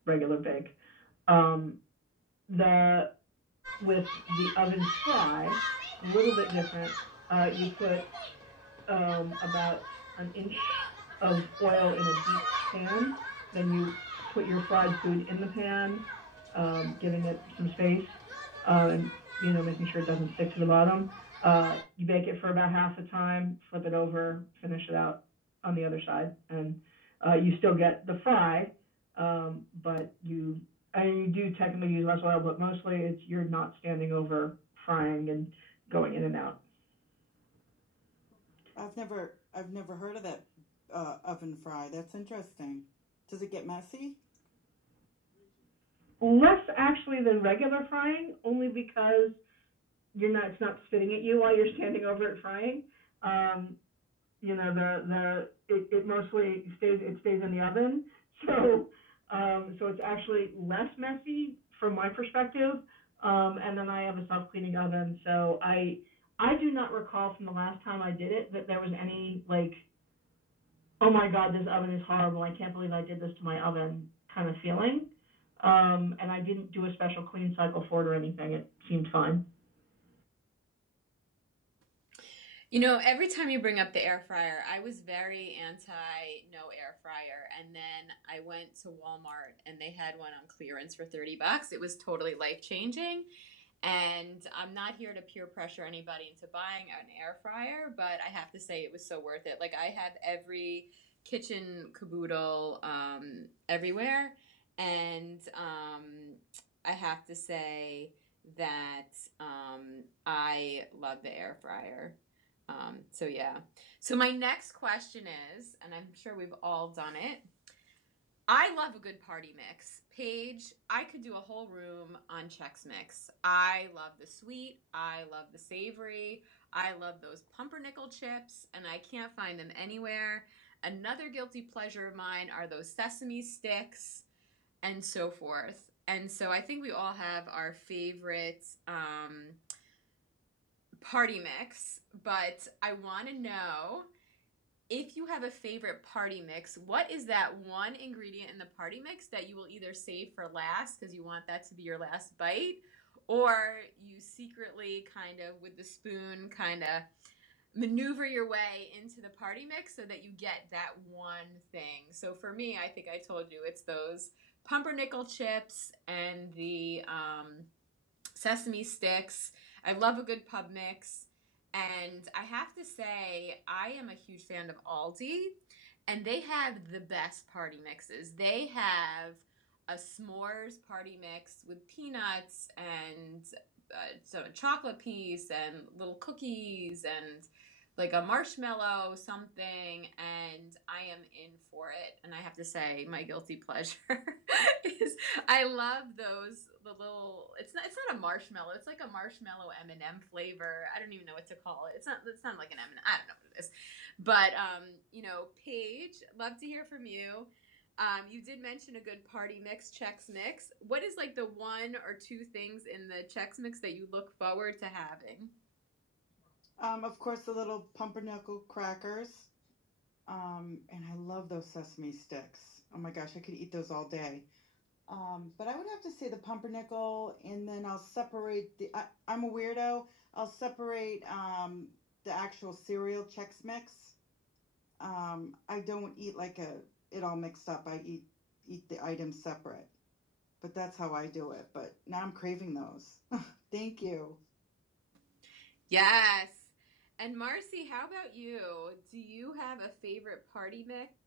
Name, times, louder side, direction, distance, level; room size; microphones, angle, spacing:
voice 1, 0.1-0.6 1.3-1.7 2.5-3.1 3.8-5.6 6.0-6.9 7.3-8.0 8.9-9.8 10.2-10.9 11.2-12.4 12.7-13.1 13.5-13.9 14.3-16.0 16.5-18.1 18.6-19.1 19.4-21.1 21.4-25.1 25.6-26.7 27.2-28.7 29.2-29.6 29.8-30.6 30.9-34.5 34.8-35.4 35.9-36.5 46.2-49.3 50.1-52.8 53.2-53.7 54.4-58.0 58.4-58.8 59.3-61.5 61.8-62.8 63.2-65.9 66.4-69.7 71.0-75.0 75.6-79.4, right 2 dB, 45° right, 0.8 m, -29 dB
sound 1, 3.6-21.8, right 1 dB, 15° right, 1.0 m, -39 dB
voice 2, 38.8-40.4 40.9-42.8 43.3-44.1 45.4-45.5 216.8-219.5 220.3-224.7 225.1-231.9 232.2-234.1 235.0-236.9 237.1-238.2 238.6-239.8 240.6-244.4, left 3 dB, 25° left, 0.3 m, -41 dB
voice 3, 82.2-100.8 101.3-104.3 104.8-106.4 106.8-108.1 108.4-109.0 109.4-112.1 112.7-117.4 118.5-119.7 120.2-123.2 123.4-126.4 126.7-128.4 128.7-134.1 134.8-135.8 136.1-138.5 138.9-139.5 141.0-141.8 142.2-144.1 144.9-152.8 153.3-157.1 157.7-164.2 164.7-167.6 168.4-171.1 171.7-179.3 179.9-182.5 182.8-183.6 183.9-196.6 196.8-203.2 203.5-207.5 208.0-215.5 245.4-246.5 247.2-251.1, right 5 dB, 70° right, 0.4 m, -36 dB
5.5 x 2.1 x 3.0 m
head